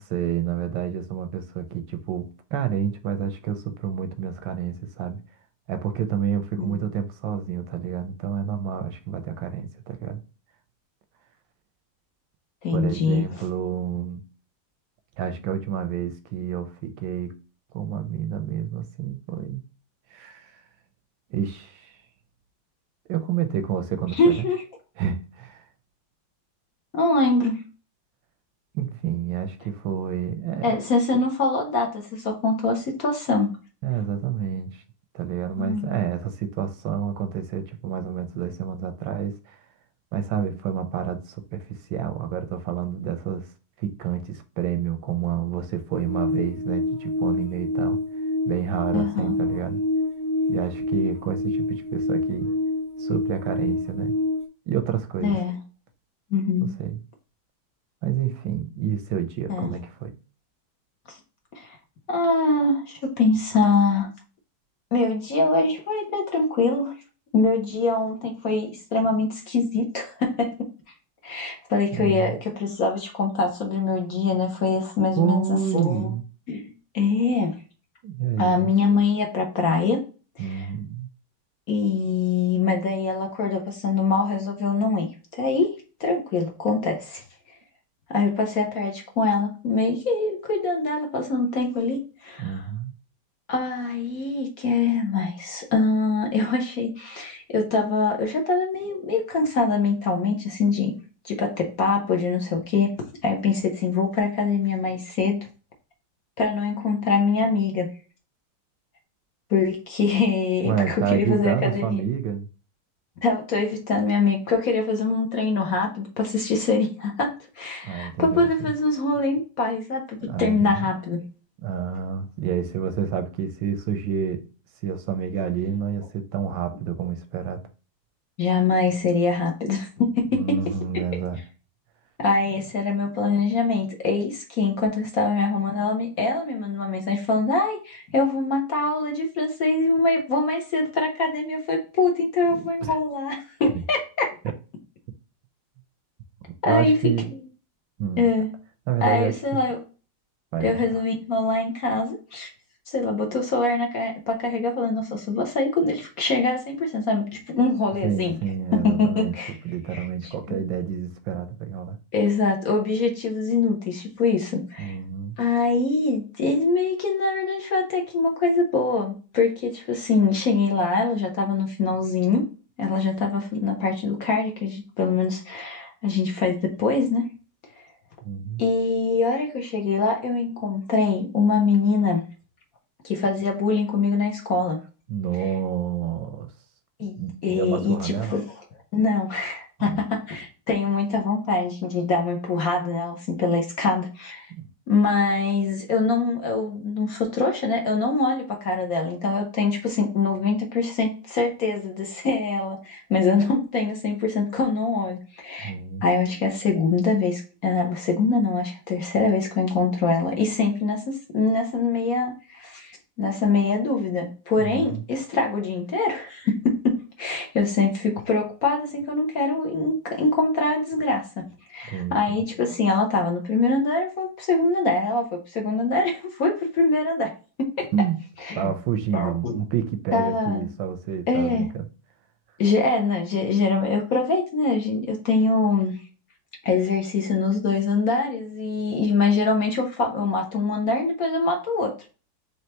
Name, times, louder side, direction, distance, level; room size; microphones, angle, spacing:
voice 1, 0.0-5.2 5.7-10.2 12.7-14.3 15.2-17.4 17.7-19.6 20.1-20.5 21.3-21.9 23.1-24.4 25.0-25.6 28.7-30.7 33.8-34.8 35.1-39.6 40.1-43.5 43.8-48.0 48.5-49.8 50.5-52.5 53.0-54.2 54.7-55.4 56.6-57.0 58.0-60.1 71.9-72.4 75.2-76.2 78.0-78.7 80.4-81.1 92.4-92.9 110.6-112.5 117.8-118.5 120.2-120.8 121.6-124.5 124.8-127.7 130.3-131.4 142.5-143.0 144.4-144.5 146.7-147.3 148.0-148.3 148.9-149.3 150.5-151.0 158.0-159.4 159.6-162.0 164.8-165.4 178.2-178.6 185.1-186.5 187.2-188.3 189.8-190.0 194.5-194.6 205.6-206.0 214.6-215.0 221.9-222.4 227.9-228.2 228.5-231.9, right 9 dB, 85° right, 1.3 m, -28 dB
voice 2, 12.6-13.2 24.2-24.6 26.9-27.6 30.6-33.5 35.6-35.9 48.9-49.3 55.2-55.6 56.3-56.7 59.5-59.7 61.6-61.7 62.1-64.1 64.9-66.9 67.3-70.7 71.2-76.1 76.5-77.6 78.4-80.0 80.4-80.7 81.7-85.1 85.3-87.2 88.1-92.6 93.5-100.9 101.2-102.9 103.2-105.4 106.4-107.9 109.5-112.0 113.2-121.2 128.4-130.6 130.9-131.0 132.2-144.4 146.6-146.9 148.2-148.5 149.0-149.8 150.6-152.5 152.9-158.4 158.7-159.5 159.9-160.1 160.5-160.6 162.1-164.9 165.4-172.5 172.8-177.3 178.6-182.2 183.0-184.8 187.0-188.4 188.9-194.5 194.9-205.7 206.0-221.2 221.7-227.3 227.6-227.9 228.4-228.7 229.1-229.6 230.1-230.7 231.3-231.7 232.6-235.9 236.6-242.1, left 3 dB, 55° left, 1.1 m, -23 dB
sound 1, 45.9-54.5, left 2 dB, 40° left, 1.9 m, -27 dB
4.4 x 3.3 x 2.8 m
omnidirectional pair, 2.1 m